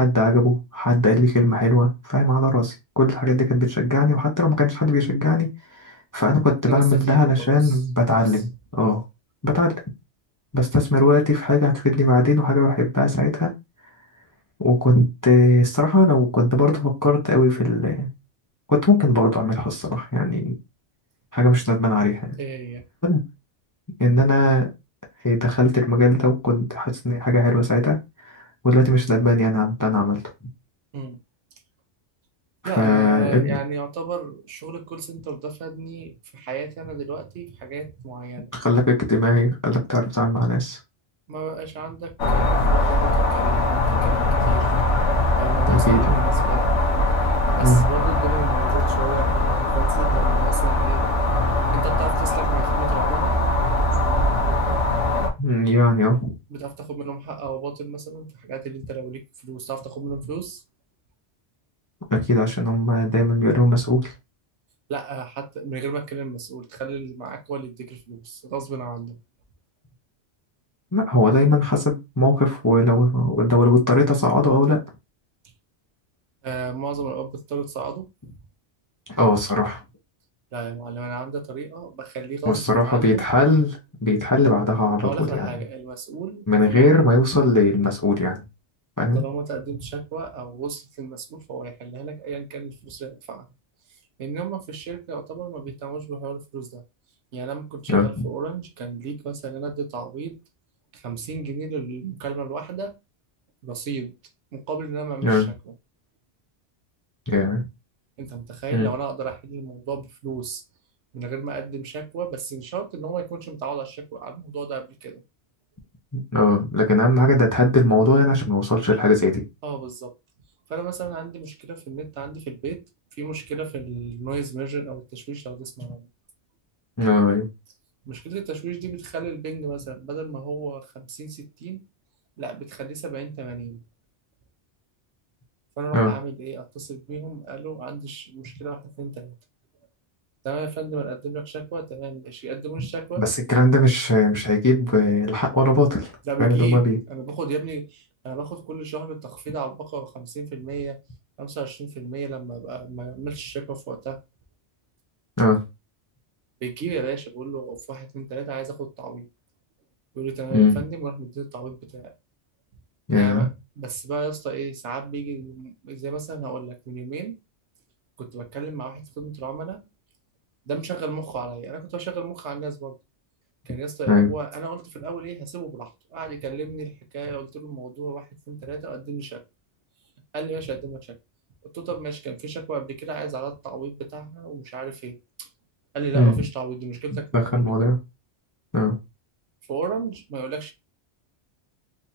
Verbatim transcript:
حد عجبه، حد قال لي كلمة حلوة، فاهم، على راسي. كل الحاجات دي كانت بتشجعني، وحتى لو ما كانش حد بيشجعني فأنا كنت بعمل ده بتستفيد علشان بس. بتعلم. اه، بتعلم، بستثمر وقتي في حاجة هتفيدني بعدين وحاجة بحبها ساعتها. وكنت الصراحة لو كنت برضه فكرت قوي في ال كنت ممكن برضه أعملها الصراحة يعني، حاجة مش ندمان عليها يعني. إيه. إن أنا دخلت المجال ده وكنت حاسس إن هي حاجة حلوة ساعتها، ودلوقتي مش ندمان يعني على اللي أنا عملته. مم. ف لا أنا يعني يعتبر شغل الكول سنتر ده فادني في حياتي أنا دلوقتي في حاجات معينة. خلاك اجتماعي، خلاك تعرف تتعامل مع ناس. ما بقاش عندك حد تتكلم تتكلم كتير، بقى الموضوع سهل أكيد. بالنسبة لك. بس مم. برضه الدنيا مميزات شوية ادفانسد، لأن مثلا إيه، أنت بتعرف تسلك مع خدمة العملاء، مم، يعني اه. بتعرف تاخد منهم حق أو باطل مثلا في حاجات اللي أنت لو ليك فلوس تعرف تاخد منهم فلوس. أكيد عشان هم دايما بيقولوا مسؤول. لا حتى من غير ما تكلم المسؤول، تخلي اللي معاك هو اللي يديك الفلوس غصب عنه. لا، هو دايما حسب موقف، ولو لو لو اضطريت أصعده أو لأ. آه معظم الأوقات بتضطر تصعده. اه الصراحة. لا يا معلم، أنا عندي طريقة بخليه غصب والصراحة عنه. بيتحل بيتحل بعدها على هقول لك طول على يعني، حاجة، المسؤول من غير طالما ما يوصل للمسؤول يعني، فاهم. طالما تقدمت شكوى أو وصلت للمسؤول فهو هيحلها لك أيا كان الفلوس اللي هتدفعها. لأن هما في الشركة يعتبر ما بيهتموش بحوار الفلوس ده. يعني أنا لما كنت شغال في أورنج كان ليك مثلا إن أنا أدي تعويض خمسين جنيه للمكالمة الواحدة رصيد، مقابل إن أنا ما أعملش اه. شكوى. اه. أنت متخيل لو أنا أقدر أحل الموضوع بفلوس من غير ما أقدم شكوى؟ بس مش شرط إن هو ما يكونش متعود على الشكوى على الموضوع ده قبل كده. اه، لكن اهم حاجه ده تهدي الموضوع يعني عشان ما يوصلش لحاجه زي دي. اه بالظبط. فانا مثلا عندي مشكله في النت عندي في البيت، في مشكله في النويز ميرجن او التشويش لو تسمع عنه. اه. أيوة. مشكله التشويش دي بتخلي البنج مثلا بدل ما هو خمسين ستين، لا بتخليه سبعين تمانين. فانا رحت اه. عامل ايه، اتصل بيهم قالوا عندي ش- مشكله واحده اتنين تلاته. تمام يا فندم انا اقدم لك شكوى، تمام ماشي يقدموا لي الشكوى. بس الكلام ده مش مش هيجيب الحق ولا باطل، لا فاهم اللي هما بيجيب، بيه. انا باخد يا ابني، انا باخد كل شهر تخفيض على البقره خمسين في المية خمسة وعشرين في المية لما ابقى ما اعملش الشكوى في وقتها. اه. بيجيلي يا باشا بقول له في واحد اتنين تلاتة عايز آخد تعويض، بيقول لي تمام يا امم. فندم، وراح مديني التعويض بتاعي. يعني يا. بقى- بس بقى يا اسطى إيه، ساعات بيجي زي مثلا هقول لك من يومين كنت بتكلم مع واحد في خدمة العملاء، ده مشغل مخه عليا، أنا كنت بشغل مخي على الناس برضه. كان يا اسطى ايوه. هو أنا قلت في الأول إيه هسيبه براحته، قعد يكلمني الحكاية، قلت له الموضوع واحد اتنين تلاتة وقدم لي شكوى. قال لي ماشي أقدم لك شكوى. قلت له طب ماشي، كان في شكوى قبل كده عايز على التعويض بتاعها ومش عارف إيه. قال لي لا امم. مفيش تعويض، دي مشكلتك مع دخل الراجل. الموضوع. اه. في أورنج ما يقولكش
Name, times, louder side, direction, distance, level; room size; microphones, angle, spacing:
voice 1, 0.0-9.0 9.4-9.7 10.5-13.5 14.6-18.1 18.7-20.6 21.3-22.3 23.0-23.2 24.0-24.7 25.2-28.0 28.2-30.2 32.8-33.6 38.5-40.8 45.7-46.2 47.6-47.8 55.4-56.3 62.1-64.1 70.9-74.8 79.1-79.8 82.5-85.5 86.5-88.4 89.0-89.2 97.9-98.2 105.2-105.5 107.3-107.7 108.7-108.9 116.1-119.4 127.0-127.5 135.9-136.1 143.2-146.1 146.4-147.0 155.4-155.6 160.5-160.8 163.1-163.5 174.1-174.3 186.1-186.3 187.3-188.0 188.7-189.0, left 1 dB, 25° left, 0.4 m, -19 dB
voice 2, 6.7-8.2 8.8-9.0 22.4-22.8 30.9-31.2 32.6-38.5 41.3-44.7 45.4-46.7 47.5-51.1 51.7-53.4 56.5-60.6 64.9-69.2 76.4-78.1 80.5-83.2 85.0-87.0 89.1-93.4 94.2-96.8 97.3-100.4 100.9-102.9 103.6-104.1 104.5-105.7 108.2-110.6 111.1-115.2 119.6-120.1 120.7-122.8 123.1-126.1 128.1-131.8 132.4-133.8 135.8-139.3 140.4-143.2 146.3-151.0 151.4-154.2 156.6-159.3 160.1-162.1 163.1-163.5 163.8-167.4 168.2-169.8 170.7-173.0 173.7-179.4 180.3-181.2 181.6-185.5 185.9-187.7 189.7-190.7, right 5 dB, 80° right, 1.1 m, -32 dB
sound 1, 42.2-55.3, left 1 dB, 90° left, 1.2 m, -21 dB
4.0 x 2.8 x 2.7 m
omnidirectional pair, 1.2 m